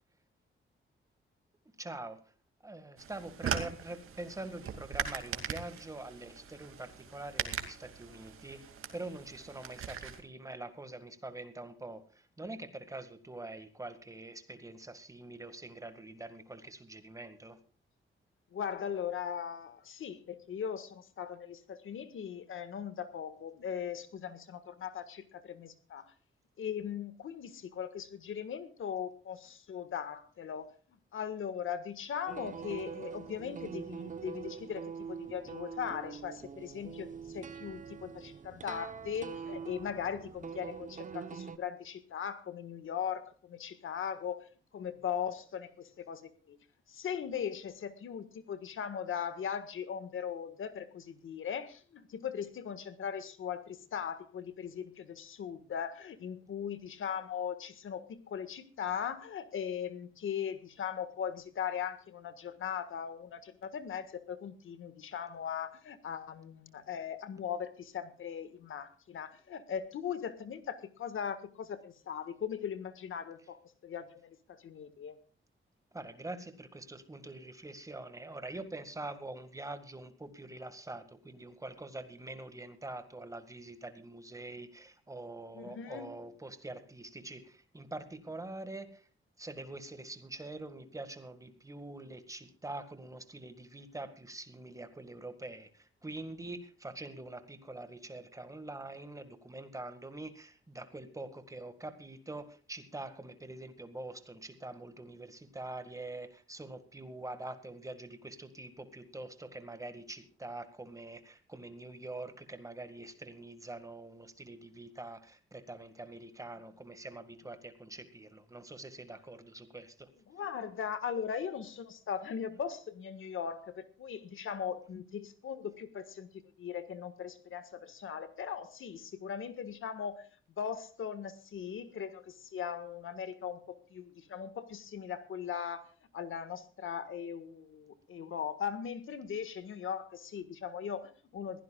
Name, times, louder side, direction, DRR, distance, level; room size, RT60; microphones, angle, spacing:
voice 1, 1.8-2.3 2.6-8.6 8.9-17.6 75.9-89.1 89.4-120.1, right 2 dB, 15° right, 9 dB, 1.9 m, -45 dB
sound 1, 3.0-10.2, right 7 dB, 85° right, 2.4 m, -40 dB
voice 2, 18.5-26.1 26.6-30.7 31.1-46.6 46.9-75.2 85.5-86.2 120.3-130.3 130.6-141.6, left 8 dB, 70° left, 11 dB, 1.7 m, -39 dB
sound 2, 32.3-41.6, right 6 dB, 35° right, 0.9 m, -44 dB
22.0 x 16.5 x 2.4 m, 0.39 s
wide cardioid pair, 145°, 21 cm